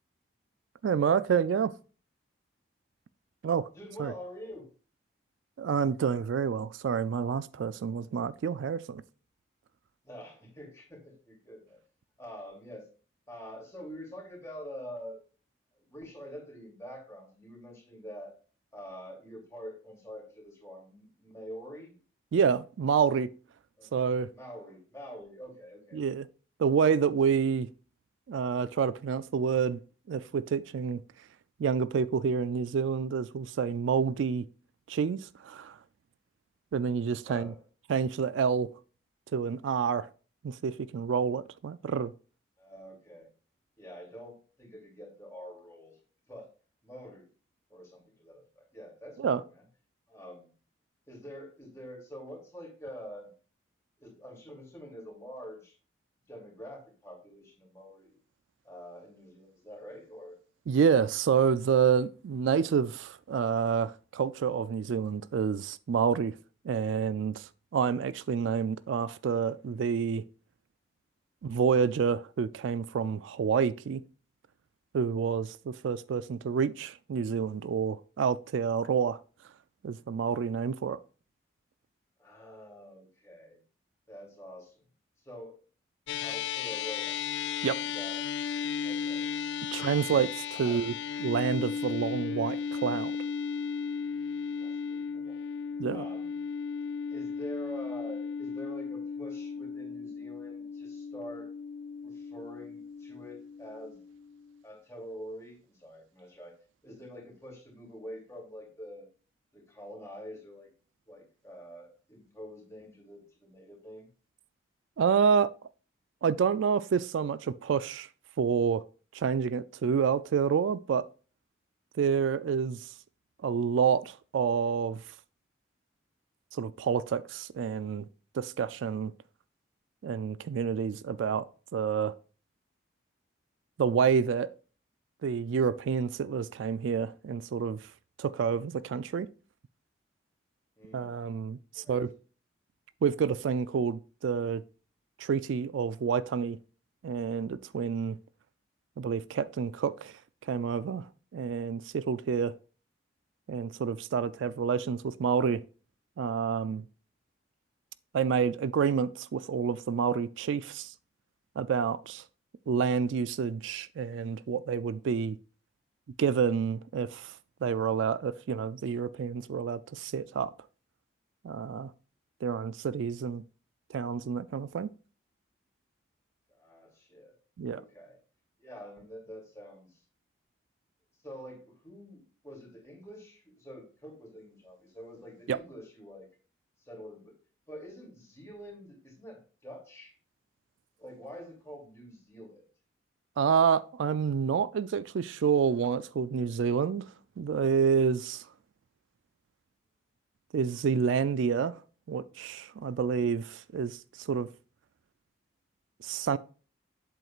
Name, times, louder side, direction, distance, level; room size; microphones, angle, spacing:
voice 1, 0.8-1.7 3.4-3.7 4.0-4.1 5.6-9.0 22.3-23.3 23.9-24.3 25.9-26.3 26.6-27.7 28.3-29.8 30.1-31.0 31.6-34.5 34.9-35.8 36.7-37.5 37.9-38.7 39.3-40.1 40.4-42.1 49.2-49.4 60.7-66.4 66.6-70.2 71.4-74.0 74.9-79.2 79.8-81.0 87.6-87.8 89.7-90.9 91.2-93.1 95.8-96.1 115.0-115.5 116.2-118.1 118.4-118.8 119.1-121.0 122.0-122.9 123.4-125.0 126.5-128.1 128.3-129.1 130.0-131.5 131.7-132.2 133.8-134.5 135.2-137.8 138.2-139.3 140.9-142.1 143.0-144.6 145.2-146.6 147.0-148.2 149.0-151.1 151.3-152.5 153.5-155.6 156.2-156.8 158.1-160.9 161.6-162.2 162.7-165.4 166.2-167.4 167.6-170.5 171.4-171.9 172.4-173.4 173.9-174.9 177.6-177.8 185.5-185.6 193.4-197.1 197.4-198.4 200.5-201.8 202.1-204.5 206.0-206.4, right 6 dB, 80° right, 0.3 m, -28 dB
voice 2, 3.7-4.6 10.0-11.8 12.2-12.9 13.3-15.2 15.8-18.3 18.7-22.0 22.3-22.5 23.8-24.0 24.3-26.0 37.2-37.6 42.6-43.3 43.8-46.0 46.3-46.5 46.8-47.3 47.7-49.6 50.1-50.5 51.1-53.3 54.0-55.7 56.3-58.2 58.6-60.4 82.2-83.6 84.1-84.8 85.2-85.5 86.2-87.2 87.9-88.2 88.8-89.2 89.7-90.0 90.5-90.9 94.6-95.4 95.9-96.4 97.1-101.5 102.0-104.0 104.6-106.5 106.8-109.1 109.5-110.7 111.1-114.1 140.8-141.2 141.7-142.0 176.5-177.4 177.7-178.2 178.6-180.0 181.2-186.3 186.8-187.3 187.7-190.1 191.0-192.6, equal, 15° left, 2.8 m, -46 dB
sound 1, 86.1-104.6, left 6 dB, 65° left, 0.4 m, -35 dB
8.0 x 7.5 x 2.4 m
head